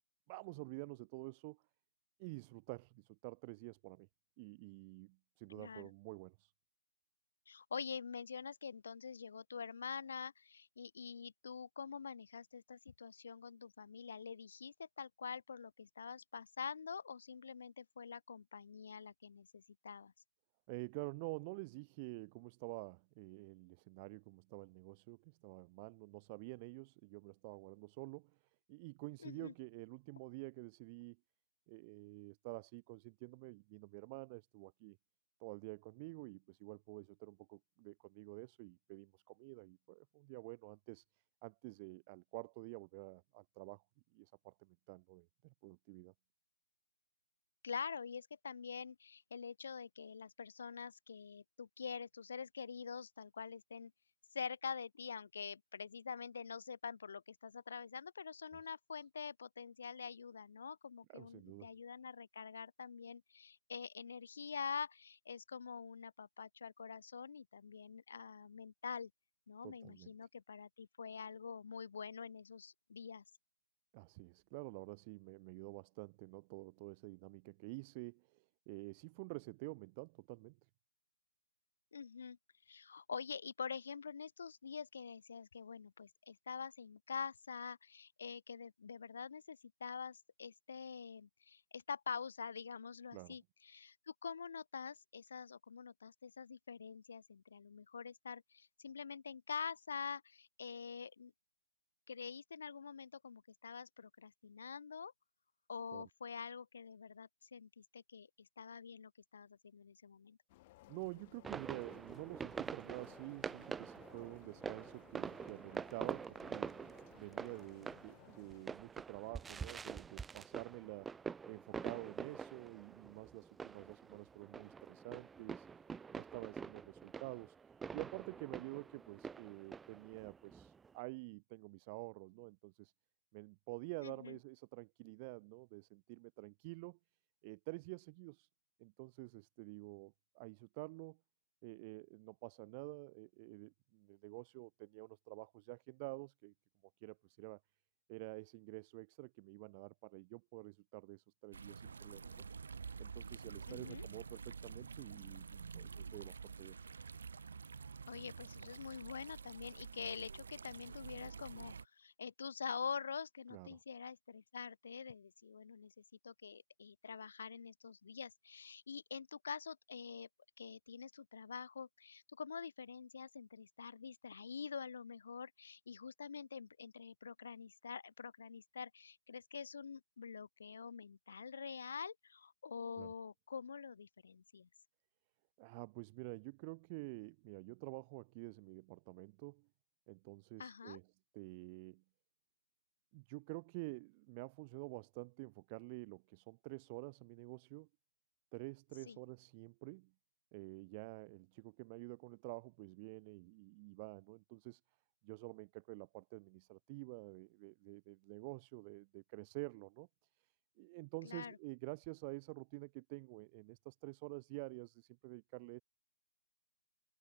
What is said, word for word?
Vamos a olvidarnos de todo eso y disfrutar, disfrutar tres días para mí. Y y sin duda Claro. fueron muy buenos. Oye, mencionas que entonces llegó tu hermana, y y tú, ¿cómo manejaste esta situación con tu familia? ¿Le dijiste tal cual por lo que estabas pasando, o simplemente fue la compañía la que necesitabas? Eh, claro, no, no les dije cómo estaba, eh, el escenario, cómo estaba el negocio, que estaba mal, no no sabían ellos, y yo me lo estaba guardando solo. Y y coincidió Ujú. que el último día que decidí, eh, estar así consintiéndome, vino mi hermana, estuvo aquí todo el día conmigo y, pues, igual pudo disfrutar un poco de conmigo de eso y pedimos comida y fue fue un día bueno antes antes de al cuarto día volver a al trabajo y esa parte mental, ¿no?, de de la productividad. Claro, y es que también el hecho de que las personas que tú quieres, tus seres queridos, tal cual estén cerca de ti, aunque precisamente no sepan por lo que estás atravesando, pero son una fuente potencial de ayuda, ¿no? Como que Claro, sin un te duda. ayudan a recargar también, eh, energía, es como un apapacho al corazón y también, ah, mental, ¿no? Me imagino Totalmente. que para ti fue algo muy bueno en esos días. Así es. Claro, la verdad sí me me ayudó bastante, ¿no? Todo toda esa dinámica que hice, eh, sí fue un reseteo mental totalmente. Ujú. Oye, y por ejemplo, en estos días que decías que, bueno, pues estabas en casa, eh, que de de verdad necesitabas este esta pausa, digámoslo así, Claro. ¿tú cómo notas esas o cómo notaste esas diferencias entre a lo mejor estar simplemente en casa? Eh, mm, ¿creíste en algún momento como que estabas procrastinando o Claro. fue algo que de verdad sentiste que estaba bien lo que estabas haciendo en ese momento? No, yo creo que mira, no lo sentí para nada así, siento que sí fue un descanso que que ameritaba porque venía de de de mucho trabajo, ¿no? De de pasármela enfocado en eso y y más las últimas dos semanas fueron muy estresantes, no estaban siendo resultados. Y aparte que me ayudó que, pues, eh, tenía, pues, ahí tengo mis ahorros, ¿no? Entonces, me podía darme Ujú. esa esa tranquilidad, ¿no? De sentirme tranquilo, eh, tres días seguidos. Entonces, este, digo, a disfrutarlo, eh eh, no pasa nada, eh eh, el negocio tenía unos trabajos ya agendados que que como quiera, pues, era era ese ingreso extra que me iban a dar para yo poder disfrutar de esos tres días sin problema, ¿no? Entonces, el estadio se Ujú. acomodó perfectamente y lo disfruté bastante bien. Oye, pues eso es muy bueno también, y que el hecho que también tuvieras como, eh, tus ahorros, que no te Claro. hiciera estresarte de decir: "Bueno, necesito que, eh, trabajar en estos días". Y en tu caso, eh, que tienes tu trabajo, ¿tú cómo diferencias entre estar distraído a lo mejor y justamente en entre procranistar procranistar? ¿Crees que es un bloqueo mental real Claro. o cómo lo diferencias? Ah, pues mira, yo creo que, mira, yo trabajo aquí desde mi departamento, entonces, Ajá. este yo creo que me ha funcionado bastante enfocarle lo que son tres horas a mi negocio, tres, tres Sí. horas siempre, eh, ya el chico que me ayuda con el trabajo, pues viene y y y va, ¿no? Entonces, yo solo me encargo de la parte administrativa de de de del negocio, de de crecerlo, ¿no? E entonces, Claro. eh, gracias a esa rutina que tengo en en estas tres horas diarias de siempre dedicarle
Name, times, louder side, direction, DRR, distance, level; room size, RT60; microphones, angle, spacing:
voice 1, 0.3-1.6 2.2-4.1 4.4-6.5 20.7-28.4 28.7-31.2 31.7-35.0 35.4-41.0 41.4-43.8 44.1-46.1 61.1-61.7 69.6-70.1 73.9-80.6 93.1-93.4 105.9-106.0 110.9-116.8 117.2-121.1 121.5-125.7 126.1-127.5 127.9-132.9 133.3-137.0 137.4-138.5 138.8-141.2 141.6-146.5 147.0-147.6 148.1-152.4 153.0-156.8 163.5-163.8 183.0-183.1 185.6-189.7 190.1-191.0 191.3-192.0 193.1-197.9 198.5-200.1 200.5-204.8 205.2-210.1 210.8-215.8, right 26 dB, 30° right, 0.9 m, -49 dB
voice 2, 5.5-5.9 7.5-20.1 29.2-29.5 47.6-53.9 54.3-69.1 69.5-73.2 81.9-82.4 82.7-101.3 102.1-105.1 105.7-110.4 134.0-134.4 153.7-154.1 158.1-170.3 170.6-184.7 190.6-191.0 199.1-199.2 211.2-211.6, left 6 dB, 65° left, 1.5 m, -46 dB
sound 1, 110.5-118.7, left 18 dB, 35° left, 4.0 m, -62 dB
sound 2, 111.4-130.9, right 6 dB, 10° right, 0.4 m, -47 dB
sound 3, 151.5-161.9, right 5 dB, 70° right, 0.6 m, -49 dB
open air
hypercardioid pair, 145°, 0 cm